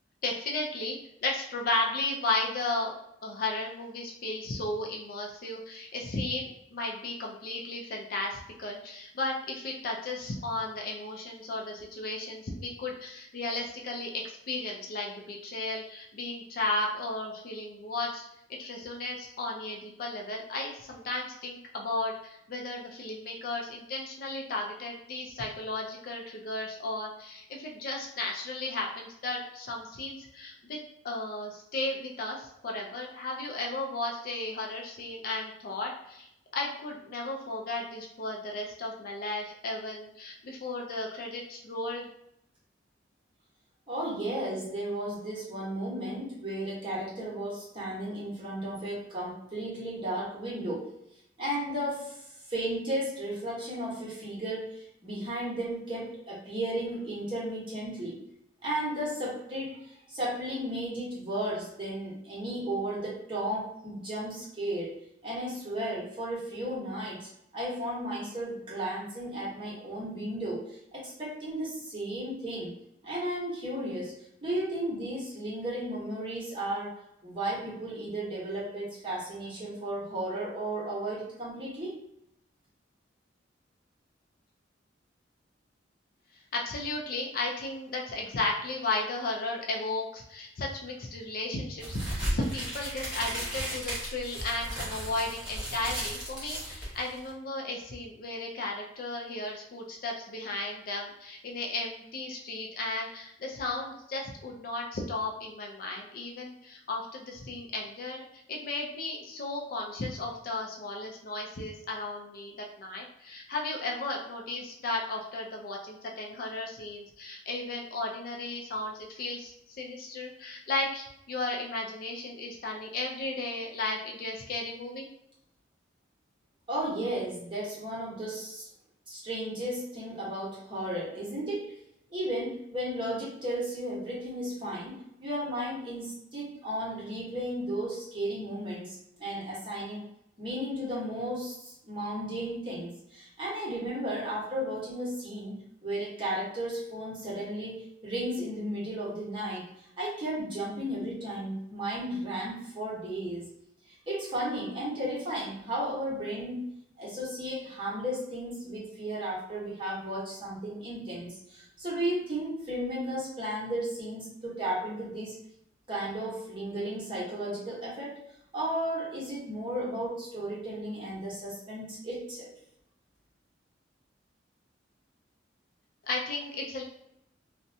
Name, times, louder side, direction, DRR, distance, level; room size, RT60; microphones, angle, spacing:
voice 1, 0.2-2.9 3.2-18.2 18.5-30.8 31.0-36.3 36.5-42.1 86.5-125.1 176.0-176.8, left 2 dB, 50° left, 0 dB, 0.4 m, -34 dB
voice 2, 43.9-50.9 51.4-52.2 52.5-58.2 58.6-64.9 65.2-72.7 73.0-74.1 74.4-81.9 126.7-128.7 129.1-131.7 132.1-140.0 140.4-145.5 145.8-153.4 154.1-156.7 157.0-165.3 165.9-168.2 168.5-172.4, right 1 dB, 25° right, -7 dB, 1.0 m, -34 dB
sound 1, 91.8-97.3, right 1 dB, 5° right, 0.8 m, -35 dB
2.5 x 2.1 x 2.7 m, 0.77 s
head